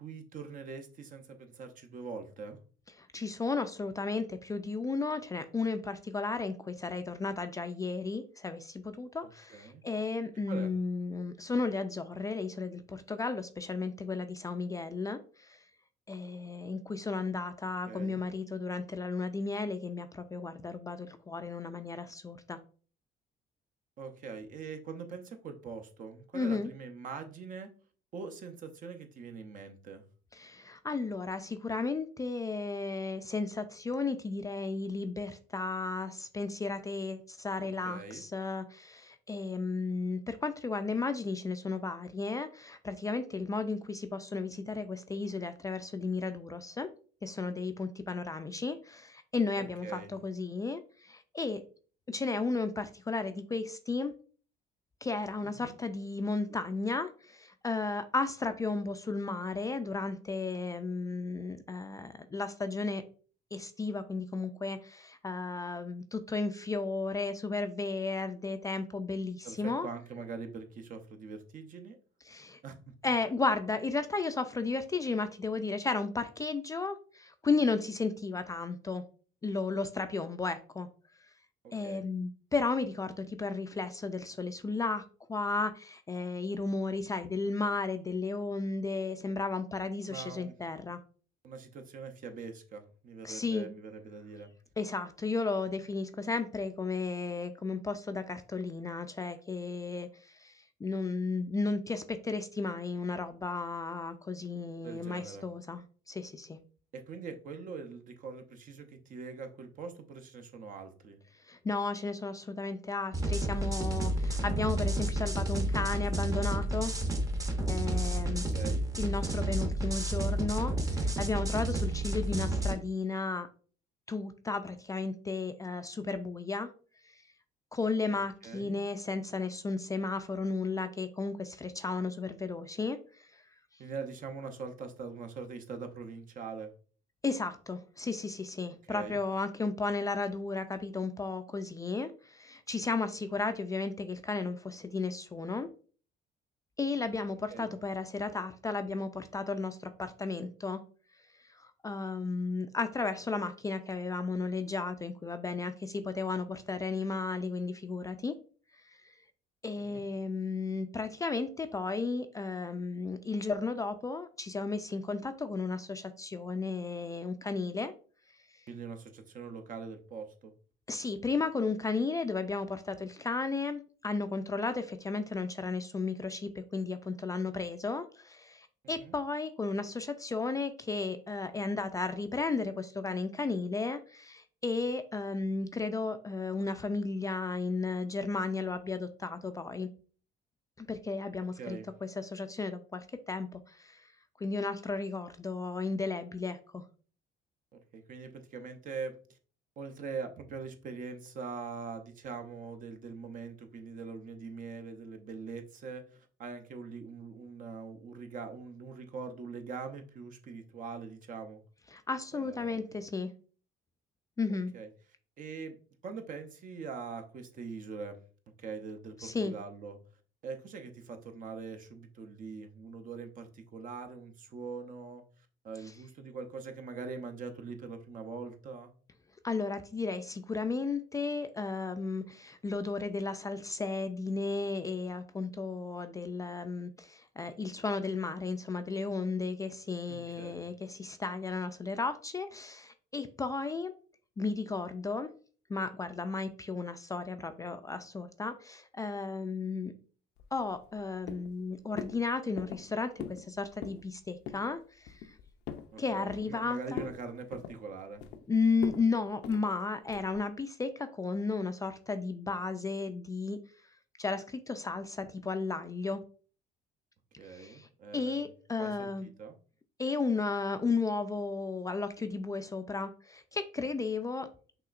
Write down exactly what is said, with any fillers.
cui torneresti senza pensarci due volte? Ci sono assolutamente più di uno, ce n'è uno in particolare in cui sarei tornata già ieri, se avessi potuto, Okay. e, E qual è? mhmm, sono le Azzorre, le isole del Portogallo, specialmente quella di São Miguel, ehm, in cui sono andata con mio Okay. marito durante la luna di miele, che mi ha proprio, guarda, rubato il cuore in una maniera assurda. Okay, e quando pensi a quel posto, qual è la Mh-mh. prima immagine o sensazione che ti viene in mente? Allora, sicuramente sensazioni ti direi libertà, spensieratezza, Okay. relax. Ehm, per quanto riguarda immagini ce ne sono varie. Praticamente il modo in cui si possono visitare queste isole è attraverso di Miraduros, che sono dei punti panoramici, e noi abbiamo fatto Okay. così. E ce n'è uno in particolare di questi che era una Mh-mh. sorta di montagna, uhm, a strapiombo sul mare durante, mhmm, ehm, la stagione estiva, quindi comunque, uhm, tutto in fiore, super verde, tempo Perfetto bellissimo. anche magari per chi soffre di vertigini. Eh, guarda, in realtà io soffro di vertigini, ma ti devo dire c'era un parcheggio, quindi non si sentiva tanto lo lo strapiombo, ecco. Okay. Ehm, però mi ricordo tipo il riflesso del sole sull'acqua, ehm, i rumori, sai, del mare, delle onde, sembrava un paradiso Una sceso in un terra. una situazione fiabesca, mi verrebbe Sì, mi verrebbe da dire. esatto, io lo definisco sempre come come un posto da cartolina, cioè che non non ti aspetteresti mai una roba Del così genere. maestosa. Sì, sì, sì. E quindi è quello il ricordo preciso che ti lega a quel posto oppure ce ne sono altri? No, ce ne sono assolutamente altri. Siamo abbiamo per esempio salvato un cane abbandonato, ehm, Okay. il nostro penultimo giorno. L'abbiamo trovato sul ciglio di una stradina tutta praticamente, ehm, super buia, con le Okay. macchine, senza nessun semaforo, nulla, che comunque sfrecciavano super veloci. Quindi era diciamo una solta sta una sorta di strada provinciale. Esatto, sì, sì, sì, sì, Okay. proprio anche un po' nella radura, capito, un po' così. Ci siamo assicurati ovviamente che il cane non fosse di nessuno e l'abbiamo portato, Okay. poi era sera tarda, l'abbiamo portato al nostro appartamento, uhm, attraverso la macchina che avevamo noleggiato, in cui vabbè neanche si potevano portare animali, quindi figurati. Okay. Ehm, praticamente poi, uhm, il giorno dopo ci siamo messi in contatto con un'associazione un canile. Quindi un'associazione locale del posto. Sì, prima con un canile dove abbiamo portato il cane, hanno controllato, effettivamente non c'era nessun microchip e quindi appunto l'hanno preso, e Mh-mh. poi con un'associazione che, uhm, è andata a riprendere questo cane in canile e, uhm, credo, uhm, una famiglia in Germania lo abbia adottato poi, perché abbiamo scritto Okay. a questa associazione dopo qualche tempo, quindi un altro ricordo indelebile, ecco. Okay, quindi praticamente oltre a proprio all'esperienza diciamo del del momento, quindi della luna di miele, delle bellezze, hai anche un li un un un riga un un ricordo, un legame più spirituale diciamo. Ehm Assolutamente sì. Mh-mh. Okay. E quando pensi a queste isole, okay, del del Sì. Portogallo, ehm, cos'è che ti fa tornare subito lì? Un odore in particolare, un suono, ehm, il gusto di qualcosa che magari hai mangiato lì per la prima volta? Allora, ti direi sicuramente, uhm, l'odore della salsedine e appunto del mhmm, ehm, il suono del mare, insomma delle onde che si Okay. che si stagliano sulle rocce. E poi mi ricordo, ma guarda mai più una storia proprio assurda, ehm, ho, uhm, ordinato in un ristorante questa sorta di bistecca che è Okay, ma magari di arrivata. una carne particolare. Mhmm, no, ma era una bistecca con una sorta di base di c'era scritto salsa tipo all'aglio Okay, e, ehm, mai uhm, sentita? e un un uovo all'occhio di bue sopra, che credevo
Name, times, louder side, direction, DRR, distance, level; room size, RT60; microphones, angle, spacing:
voice 1, 0.0-2.6 9.2-9.8 10.5-10.7 17.9-18.2 24.0-27.7 28.1-30.0 37.6-38.2 49.6-50.1 55.4-55.8 69.4-72.0 72.6-72.8 81.6-82.0 90.0-90.5 91.4-94.5 104.8-105.5 106.9-111.2 118.3-118.9 128.1-128.9 133.8-136.7 138.9-139.2 147.5-147.8 159.8-160.1 168.7-170.5 179.0-179.2 191.6-191.9 197.7-199.4 199.8-211.6 212.3-212.9 214.7-214.9 215.4-215.8 216.0-218.2 218.6-220.0 220.4-225.2 225.6-228.9 240.1-240.6 255.9-258.2 267.4-268.5 268.8-269.6, right 5 dB, 50° right, 6 dB, 0.7 m, -43 dB
voice 2, 3.0-15.6 16.1-22.6 26.3-26.7 30.3-46.9 47.2-51.6 52.1-54.1 55.0-63.0 63.5-69.9 72.3-72.6 73.0-79.0 79.4-80.9 81.7-91.0 93.2-93.7 94.8-106.6 111.4-116.9 117.7-118.4 119.0-123.5 124.1-126.7 127.1-127.2 127.7-133.4 137.2-145.7 146.8-150.8 151.5-158.3 158.8-159.1 159.6-167.9 170.9-189.9 190.8-194.1 194.4-196.8 211.9-213.3 214.4-214.7 219.2-219.5 229.4-243.9 244.4-245.3 245.7-249.9 250.5-255.4 256.0-257.1 258.5-263.6 264.2-266.2 267.4-267.9 268.1-269.3 270.0-274.5, left 4 dB, 20° left, 8 dB, 0.3 m, -34 dB
sound 1, 113.1-122.7, right 1 dB, 20° right, 0.8 m, -31 dB
sound 2, 250.4-251.0 251.3-251.6 252.0-252.2 252.6-252.9 253.2-253.5 253.7-254.1 254.5-254.7 255.1-255.9 256.3-256.6 256.9-257.2 257.5-258.4 258.8-259.0 259.4-259.6 260.1-260.4, left 9 dB, 85° left, 0.5 m, -41 dB
5.6 x 3.0 x 2.4 m, 0.40 s
cardioid pair, 110°, 17 cm